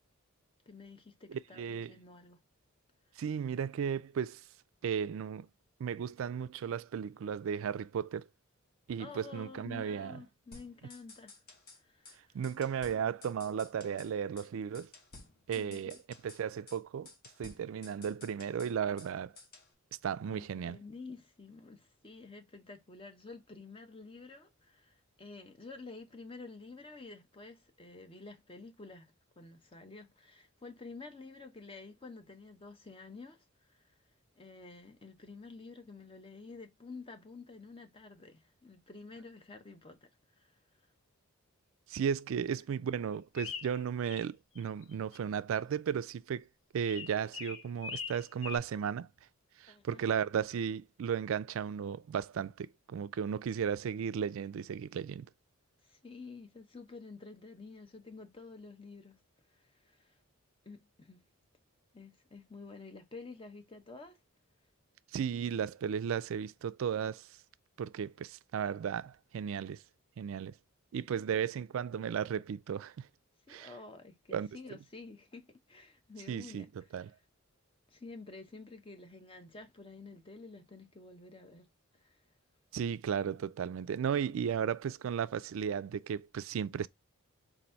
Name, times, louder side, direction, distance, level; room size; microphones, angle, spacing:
voice 1, 0.7-2.4 9.0-11.4 11.7-12.4 15.5-16.0 20.3-33.8 34.4-40.1 40.4-40.6 42.4-42.5 49.7-50.1 55.8-59.2 59.5-60.1 60.6-61.2 61.9-64.2 73.5-77.1 77.9-81.7 82.0-82.2, left 3 dB, 25° left, 0.7 m, -50 dB
voice 2, 1.3-1.9 3.2-4.4 4.8-5.5 5.8-8.3 8.9-10.2 12.3-14.9 15.5-16.0 16.2-17.1 17.4-19.3 20.0-20.8 41.9-46.5 46.7-49.1 49.6-55.3 65.1-67.3 67.8-69.8 70.2-70.5 70.9-73.1 73.5-73.7 74.3-74.5 76.3-76.7 76.9-77.1 82.7-86.9, right 7 dB, 65° right, 0.3 m, -35 dB
sound 1, 10.5-11.8 12.1-12.2 12.4-14.1 14.4-14.5 14.7-16.4 16.7-16.8 17.1-19.1 19.4-19.7, left 3 dB, 45° left, 1.1 m, -54 dB
sound 2, 43.4-44.3 44.5-45.2 46.8-48.6, left 6 dB, 60° left, 0.7 m, -42 dB
4.0 x 2.6 x 4.3 m
head